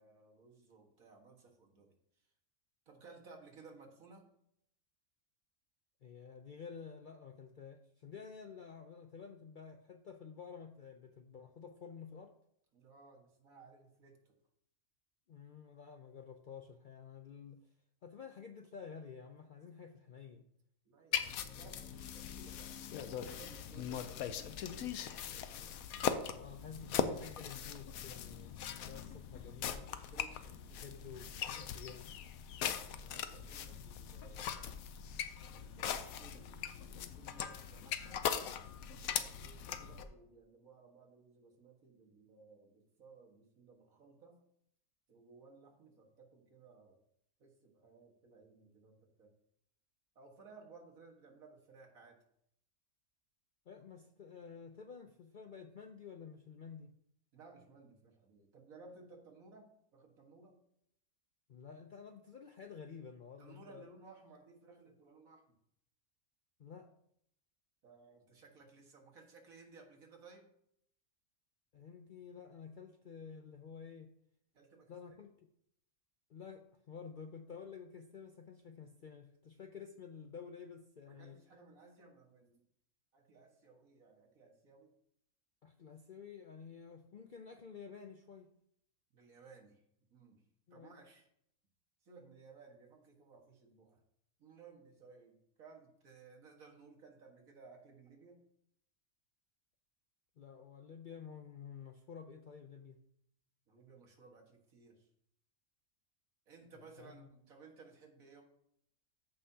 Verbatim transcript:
رز وبتاع مدسف أردني. طب كلت قبل كده المدفونة؟ هي دي غير، لا ما اكلتهاش عشان دي هي اللي تقريبا بتبقى حته في البقره بت- بتبقى محطوطه في فرن في الارض. اه اسمها علي فليكتو. امم لا ما جربتهاش الحقيقه. انا ال... اتمنى الحاجات دي تلاقي غاليه يا عم، احنا عايزين حاجه في الحنين. لا Yeah, the my base activities. انا حاسس ان في حاجه الجوز يعني ده الصبح جميل حلو جامد. بيعملوها على بعض رز بسمتي بال- بالصلصة بالبسلة بالخلطة وجواه اللحم، فبتاكل كده تحس بحياة كده علم كده وانت بتاكل. أو فراخ برضه، في ناس بتعملها بالفراخ عادي. طيب، بس ت- آه، تقريبا في الفراخ بقت مندي ولا مش المندي؟ لا مش مندي، فراخ عادية. طب جربت انت التنورة؟ فراخ التنورة؟ لا انت، انا بتقول لي حاجات غريبه النهارده التنورة اللي انت. لونها أحمر دي، الفراخ اللي بتبقى لونها أحمر. لا. آه، انت شكلك لسه ما اكلتش اكل هندي قبل كده طيب؟ هندي لا، انا اكلت اللي هو ايه. اكلت لا انا باكستاني؟ كنت. لا برضه كنت اقول لك باكستاني بس ما كانش باكستاني، مش كنتش فاكر اسم الدولة ايه بس ما يعني. اكلتش حاجه من اسيا، ما- من اكل اسيوي يعني، اكل اسيوي؟ اكل اسيوي يعني، ممكن الاكل الياباني شوية. بالياباني؟ امم طب اه. ماشي. سيبك من الياباني، اليابان كده كده ما فيش يطبخها. المهم سؤال، كلت نقدر نقول كلت قبل كده اكل من ليبيا؟ لا، هو ليبيا م- م- مشهورة بايه طيب ليبيا؟ ليبيا مشهوره باكل كتير. انت مثلا، الحقيقة طب انت بتحب ايه؟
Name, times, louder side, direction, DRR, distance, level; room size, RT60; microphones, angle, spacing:
voice 1, 0.0-1.9 2.9-4.2 12.7-14.4 20.9-22.8 23.1-25.8 29.4-29.8 30.1-31.0 31.4-32.0 33.0-34.7 35.5-36.5 36.9-38.2 38.9-44.4 45.1-47.0 47.4-49.3 50.2-52.2 57.3-60.5 63.4-65.4 67.8-70.5 74.5-75.2 81.1-82.6 83.1-84.9 89.1-89.8 90.1-90.4 90.7-91.3 92.0-94.0 94.4-98.4 103.7-105.1 106.5-108.4, right 4 dB, 80° right, 1 dB, 2.0 m, -59 dB
voice 2, 6.0-12.3 15.3-17.7 18.0-20.5 26.3-29.9 30.8-32.1 53.7-56.9 61.5-63.9 66.6-66.9 71.7-74.1 74.9-75.3 76.3-81.4 85.6-88.5 90.7-91.0 100.4-103.0 106.7-107.3, left 6 dB, 60° left, 5 dB, 0.5 m, -51 dB
sound 1, 21.1-40.0, left 8 dB, 90° left, 1.1 m, -40 dB
14.0 x 5.6 x 2.8 m, 0.72 s
omnidirectional pair, 1.4 m